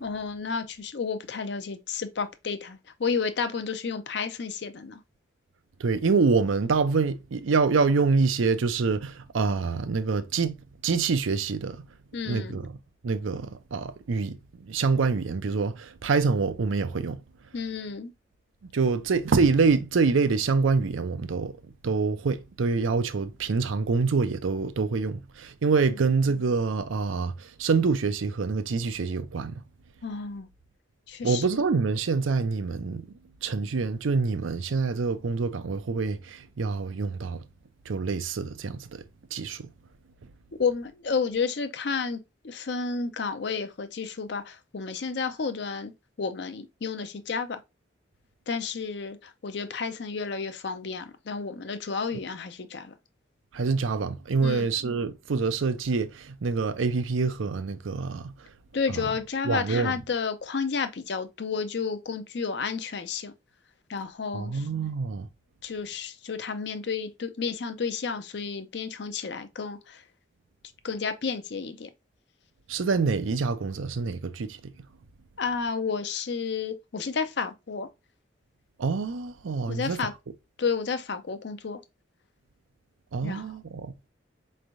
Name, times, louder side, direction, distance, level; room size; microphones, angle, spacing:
voice 1, 0.0-5.0 12.1-12.7 17.5-18.1 30.0-30.5 31.1-31.4 40.6-42.2 42.4-45.9 46.2-47.6 48.5-52.9 54.4-54.7 58.7-63.3 63.9-64.7 65.6-70.0 70.8-71.9 75.4-77.9 79.7-80.1 80.6-81.8 83.2-83.5, left 5 dB, 60° left, 0.5 m, -31 dB
voice 2, 5.8-10.6 10.8-11.8 12.3-12.7 13.0-14.4 14.6-17.2 18.7-21.5 21.8-29.6 31.2-33.0 33.4-37.4 37.9-39.0 39.3-39.7 53.5-58.3 59.0-59.1 59.4-59.9 64.3-65.3 72.7-74.6 78.8-80.0 83.1-83.9, right 4 dB, 80° right, 0.5 m, -26 dB
4.4 x 3.2 x 2.5 m
head